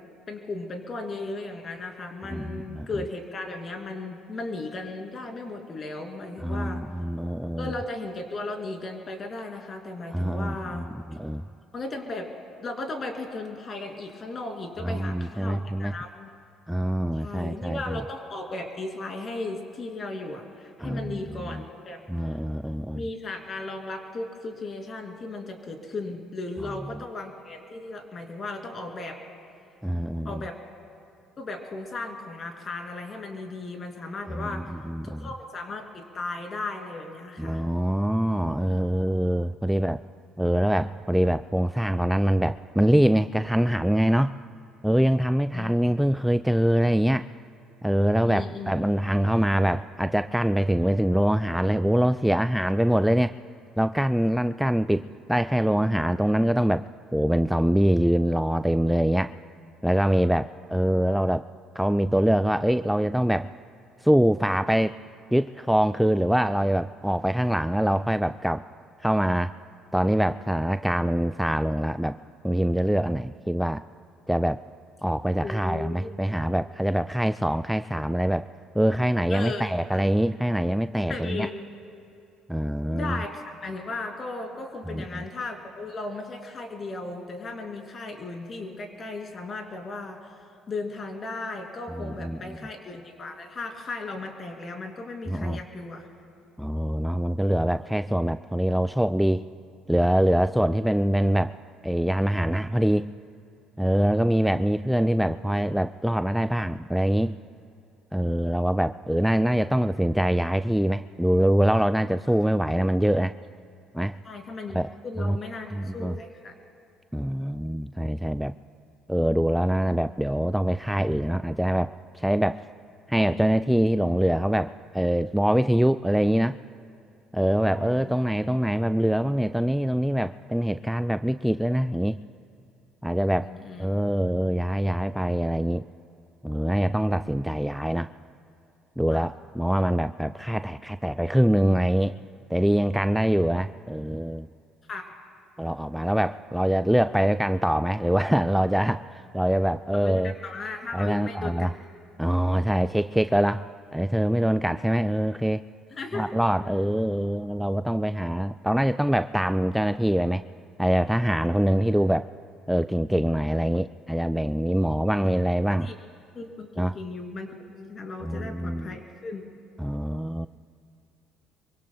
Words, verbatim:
เป็นกลุ่มเป็นก้อนเยอะๆอย่างนั้นนะคะมันเกิดเหตุการณ์แบบนี้มันมันหนีกันได้ไม่หมดอยู่แล้วหมายถึงว่าเออเราจะเห็นแก่ตัวเราหนีกันไปก็ได้นะคะแต่หมายถึงว่ามันก็จะแบบเราก็ต้องไปผจญภัยกันอีกข้างนอกอีกต้องไปหาใช่ไหมข้าวหาใช่ไหมน้อ๋อำใช่ใช่ใช่ที่ว่าใช่เราต้องออกแบบดีไซน์ให้ที่ที่เราอยู่อะให้มันดีก่อนแบบเออเออเออเออมีสถานการณ์รองรับทุกซิทูเอชันที่มันจะเกิดขึ้นหรือเราก็ต้องวางแผนที่ที่หมายถึงว่าเราต้องออกแบบเออเออออกแบบรูปแบบโครงสร้างของอาคารอะไรให้มันดีๆมันสามารถแบบว่าอืมอืมอืมทุกห้องสามารถปิดตายได้อะไรแบบเนี้ยอ๋อค่ะเออเออพอดีแบบเออแล้วแบบพอดีแบบโครงสร้างตอนนั้นมันแบบมันรีบไงกระทันหันไงเนาะเออยังทำไม่ทันยังเพิ่งเคยเจออะไรอย่างเงี้ยเออแล้วแบบอืมแบบมันพังเข้ามาแบบอาจจะกั้นไปถึงไปถึงโรงอาหารเลยโอ้เราเสียอาหารไปหมดเลยเนี่ยเรากั้นลั่นกั้นปิดได้แค่โรงอาหารตรงนั้นก็ต้องแบบโอ้เป็นซอมบี้ยืนรอเต็มเลยอย่างเงี้ยแล้วก็มีแบบเออเราแบบเขามีตัวเลือกว่าเอ้ยเราจะต้องแบบสู้ฝ่าไปยึดครองคืนหรือว่าเราจะแบบออกไปข้างหลังแล้วเราค่อยแบบกลับเข้ามาตอนนี้แบบสถานการณ์มันซาลงแล้วแบบคุณพิมพ์จะเลือกอันไหนคิดว่าจะแบบออกไปจากอืค่ายกันไหมไปมหาแบบอาจจะแบบค่ายสองค่ายสามอะไรแบบเออค่ายไหนเอยังไม่แตกออะไรอย่างนี้ค่ายไหนยังไม่แตกอะไรเงี้ยอ อ่ได้าค่ะหมายถึงว่าก็ก็คงเป็นอย่างนั้นถ้าเราไม่ใช่ค่ายเดียวแต่ถ้ามันมีค่ายอื่นที่อยู่ใกล้ๆที่สามารถแบบว่าเดินทางได้ก็อืคงแบบไปค่ายม อื่นดีกว่าแต่ถ้าค่ายเรามาแตกแล้วมันก็ไม่มีใครอยากอยู่อ่ะเออเนาะมันก็เหลือแบบแค่ส่วนแบบตรงนี้เราโชคดีเหลือเหลือส่วนที่เป็นเป็นแบบไอ้ยานมหานะพอดีเออแล้วก็มีแบบมีเพื่อนที่แบบคอยแบบรอดมาได้บ้างอะไรอย่างนี้เออเราก็แบบเออน่าน่าจะต้องตัดสินใจย้ายที่ไหมดูดูแล้วเราน่าจะสู้ไม่ไหวนะมันเยอะนะไหมใช่ถ้ามันเยแบบอะขึ้นเออเราไม่น่าจะสู้เออ เลยค่ะอืมใช่ใช่แบบเออดูแล้วนะแบบเดี๋ยวต้องไปค่ายอื่นเนาะอาจจะแบบใช้แบบให้แบบเจ้าหน้าที่ที่หลงเหลือเขาแบบเออมอวิทยุอะไรอย่างนี้นะเออแบบเออตรงไหนตรงไหนแบบเหลือบ้างเนี่ยตอนนี้ตรงนี้แบบเป็นเหตุการณ์แบบวิกฤตเลยนะอย่างนี้อาจจะแบบเออเออย้ายย้ายไปอะไรอย่างนี้เออน่าจะต้องตัดสินใจย้ายนะดูแล้วมองว่ามันแบบแบบค่ายแตกค่ายแตกไปครึ่งหนึ่งอะไรอย่างนี้แต่ดียังกันได้อยู่นะเออ ค่ะเราออกมาแล้วแบบเราจะเลือกไปด้วยกันต่อไหมหรือว่าเราจะเราจะแบบเออเราไปดูกันต่อว่าถ้าไปกันเรายังไม่ต่อนะโดนกัดอ๋อใช่เช็คเช็คแล้วเนาะไอ้เธอไม่โดนกัดใช่ไหมเออโอเครอดรอดเออเออเราก็ต้องไปหาเราน่าจะต้องแบบตามเจ้าหน้าที่ไปไหมอาจจะทหารคนหนึ่งที่ดูแบบเออเก่งๆหน่อยอะไรอย่างนี้อาจจะแบ่งมีหมอบ้างมีอะไรบ้างก็ดีมีคนเก่เนาะงๆอยู่มันเราจะได้ปลอดภัยขึ้นอ๋อ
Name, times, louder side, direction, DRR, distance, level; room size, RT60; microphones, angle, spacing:
voice 1, 0.3-6.8 7.6-10.9 11.7-12.3 12.6-16.3 17.1-22.0 22.2-22.4 22.9-29.2 30.2-30.6 31.4-34.7 35.0-37.7 45.5-45.7 48.3-48.7 75.4-76.1 79.3-80.0 81.1-81.5 82.9-90.3 90.7-96.1 114.2-114.7 115.0-116.5 127.7-128.1 133.4-133.9 139.1-139.3 144.9-145.1 150.0-151.8 155.9-156.3 165.2-165.3 165.8-166.0 166.3-169.5, left 3 dB, 40° left, 3 dB, 2.7 m, -36 dB
voice 2, 2.2-2.9 6.4-7.7 10.1-11.5 14.8-15.9 16.7-18.0 20.8-21.6 22.1-23.0 29.8-30.4 34.3-35.3 37.4-40.0 40.4-44.3 44.8-47.3 47.8-53.4 53.8-59.3 59.8-61.5 61.8-63.5 64.0-64.9 65.3-68.6 69.0-69.5 69.9-72.2 72.4-73.8 74.3-74.6 75.0-78.5 78.7-81.5 82.5-83.2 84.9-85.2 92.0-92.6 95.3-95.6 96.6-99.4 99.9-101.6 101.8-103.1 103.8-107.3 108.1-113.3 113.9-114.2 114.7-115.4 115.7-116.2 117.1-118.5 119.1-122.6 123.1-126.6 127.3-132.2 133.0-133.5 133.8-135.8 136.4-138.1 139.0-142.2 142.5-144.5 145.6-150.3 150.9-151.7 152.2-155.6 156.1-160.4 160.8-162.3 162.7-165.9 166.8-167.0 168.2-169.0 169.8-170.5, equal, 5° right, 11 dB, 0.3 m, -24 dB
25.0 x 24.0 x 2.3 m, 2.6 s
hypercardioid pair, 55°, 0 cm